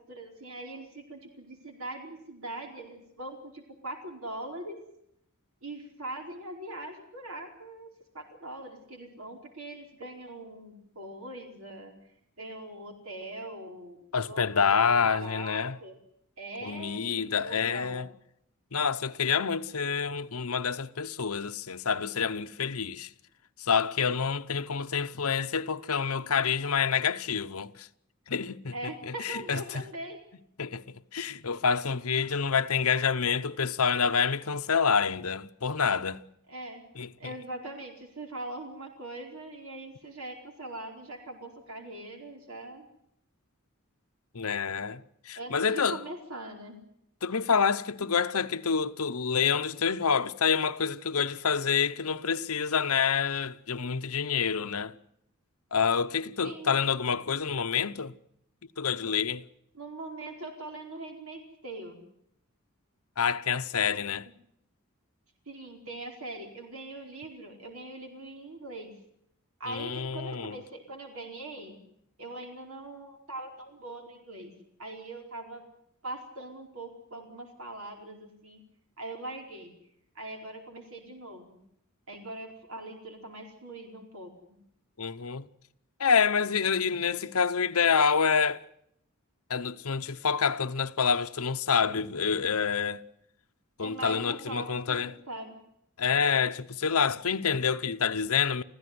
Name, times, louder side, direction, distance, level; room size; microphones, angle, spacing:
voice 1, 0.1-4.8 5.6-7.9 8.1-11.9 12.4-14.0 14.3-16.0 16.4-18.1 28.7-30.2 36.5-36.8 37.2-42.9 45.4-46.8 56.4-56.8 59.7-62.0 65.5-68.9 69.6-71.8 72.2-74.5 74.8-75.6 76.0-78.6 79.0-79.7 80.1-81.6 82.1-84.3 93.8-95.6, right 2 dB, 70° right, 4.6 m, -41 dB
voice 2, 14.1-15.8 16.6-18.1 18.7-23.1 23.6-27.9 28.3-29.8 30.6-36.2 37.0-37.3 44.3-46.0 47.2-54.9 55.7-58.1 58.8-59.4 63.2-64.3 69.7-70.6 85.0-85.5 86.0-88.6 89.5-93.0 93.8-95.1 96.0-98.6, left 6 dB, 75° left, 1.0 m, -27 dB
25.5 x 15.5 x 9.5 m
head